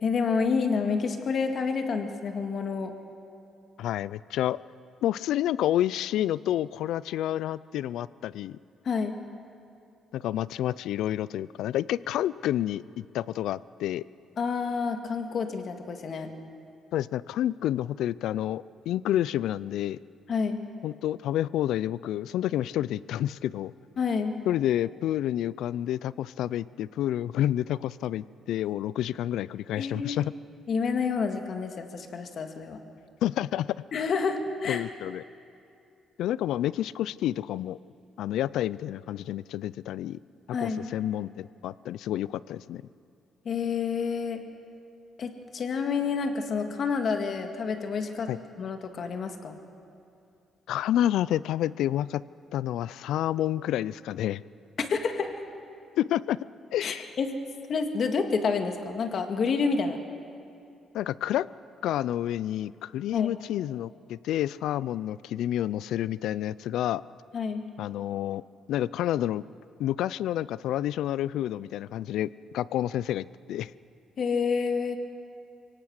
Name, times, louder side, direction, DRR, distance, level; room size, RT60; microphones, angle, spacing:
voice 1, 0.0-2.9 8.9-9.1 14.4-16.3 20.3-20.6 24.0-24.3 29.8-30.2 30.7-32.8 33.9-34.8 40.5-40.8 43.5-44.4 45.2-48.3 48.6-49.6 54.8-55.3 56.8-57.3 57.7-60.0 63.1-63.3 67.3-67.6 74.2-75.0, left 5 dB, 55° left, 5 dB, 2.0 m, -28 dB
voice 2, 3.8-4.6 5.0-8.6 10.1-14.0 16.9-20.0 20.8-23.7 24.5-30.3 33.2-33.8 34.7-35.2 36.2-37.8 38.2-40.2 40.5-42.8 48.3-48.4 50.7-52.2 52.5-54.4 56.0-56.4 56.7-57.1 60.9-61.5 61.8-67.0 67.8-68.4 68.7-69.4 69.8-73.7, left 12 dB, 85° left, 20 dB, 0.4 m, -29 dB
23.5 x 18.0 x 6.5 m, 2.6 s
cardioid pair, 90°, 0 cm